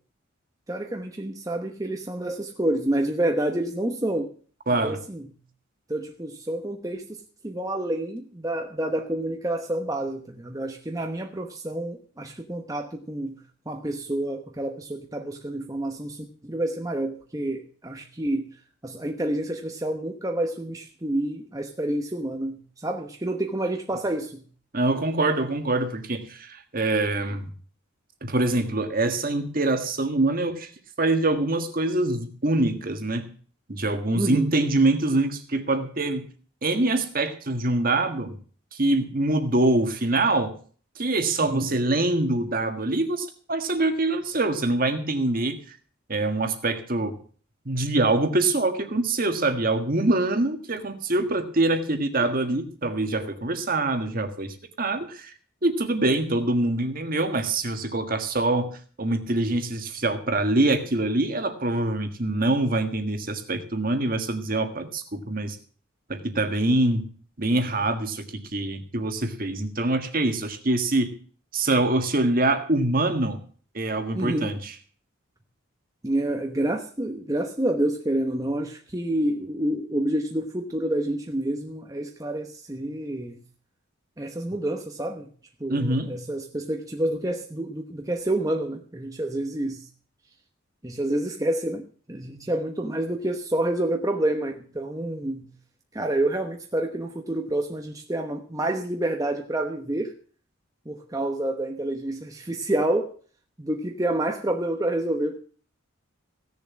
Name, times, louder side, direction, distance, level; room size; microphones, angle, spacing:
voice 1, 0.7-4.3 4.8-5.2 5.9-7.0 7.4-13.4 13.7-18.5 18.8-24.4 34.1-34.5 41.5-41.8 74.1-74.5 76.0-83.4 84.2-85.3 85.6-89.8 90.8-95.5 95.9-100.1 100.9-103.1 103.6-105.4, right 1 dB, 15° right, 1.0 m, -28 dB
voice 2, 4.7-5.0 24.7-27.5 28.2-30.7 31.0-33.3 33.7-36.3 36.6-38.4 38.7-40.5 41.0-45.6 46.1-47.2 47.6-55.3 55.6-58.7 59.0-65.6 66.1-67.0 67.4-71.1 71.5-73.4 73.7-74.7 85.7-86.1, right 2 dB, 45° right, 1.6 m, -24 dB
16.5 x 7.0 x 7.5 m
head